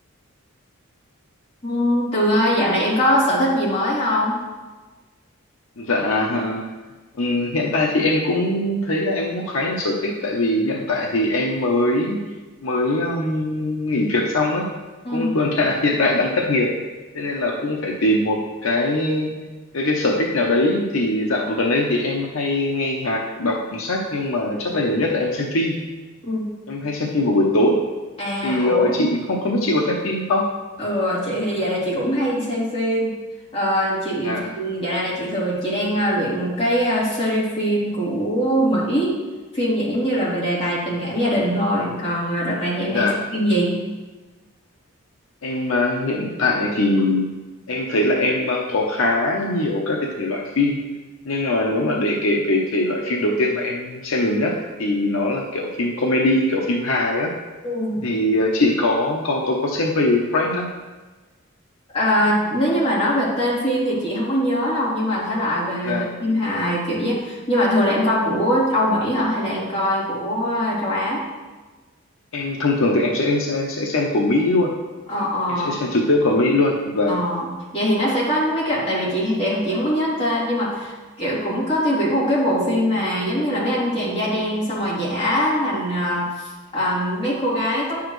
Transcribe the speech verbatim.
Ừ, Tường ơi, dạo này em có sở thích gì mới không? Dạ, ừ, hiện tại thì em cũng thấy là em cũng khá nhiều sở thích, tại vì hiện tại thì em mới mới um, nghỉ việc xong ấy, Ừ. cũng tuần là hiện tại đang thất nghiệp, thế nên là cũng phải tìm một cái cái cái sở thích nào đấy. Thì dạo gần đây thì em hay nghe nhạc, đọc sách, nhưng mà chắc là nhiều nhất là em xem phim. Ừ. Em hay xem phim vào buổi tối. À, Thì ờ, ủa. chị không không biết chị có xem phim không? Ừ, chị thì dạo này chị cũng hay xem phim. Ờ, chị À, dạo này này chị thường chị đang ờ, luyện một cái ờ, series phim của Mỹ, phim dạng giống như là về đề tài tình cảm gia đình thôi. Còn ờ, đợt này thì em đang xem dạ. phim gì? Em ờ, hiện tại thì em thấy là em ờ, có khá nhiều các cái thể loại phim, nhưng mà nếu mà để kể về thể loại phim đầu tiên mà em xem nhiều nhất thì nó là kiểu phim comedy, kiểu phim hài á. Ừ. Thì ờ, chị có có có có xem về Friends không? À, nếu như mà nói về tên phim thì chị không có nhớ đâu, nhưng mà thể loại về, về Dạ. phim hài kiểu như, nhưng mà thường là em coi của Âu Mỹ hả hay là em coi của châu Á? Em thông thường thì em sẽ sẽ, sẽ xem của Mỹ luôn. ờ Em sẽ xem ờ trực tiếp của Mỹ luôn. ờ Vâng. Vậy thì nó sẽ có mấy cái, tại vì chị thì em chị không có nhớ tên, nhưng mà kiểu cũng có tiêu biểu một cái bộ phim mà giống như là mấy anh chàng da đen xong rồi giả thành ờ, ờ, mấy cô gái tóc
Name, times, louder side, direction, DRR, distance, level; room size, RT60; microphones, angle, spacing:
voice 1, 1.6-4.4 15.0-15.3 26.2-26.5 28.2-28.9 30.8-33.1 33.5-39.2 39.5-43.7 57.6-58.1 61.9-71.2 75.1-75.7 77.1-77.5 77.7-80.9 81.2-88.0, equal, 25° left, -8 dB, 2.9 m, -22 dB
voice 2, 5.8-6.7 7.1-12.2 12.6-14.7 15.1-16.7 17.1-19.4 19.7-25.8 26.7-27.8 28.4-30.4 34.2-34.5 42.9-43.2 45.4-47.3 47.7-50.8 51.2-57.3 58.0-60.7 65.9-66.1 72.3-74.7 75.5-77.2, left 2 dB, 70° left, -1 dB, 0.8 m, -21 dB
9.9 x 7.3 x 3.1 m, 1.3 s
head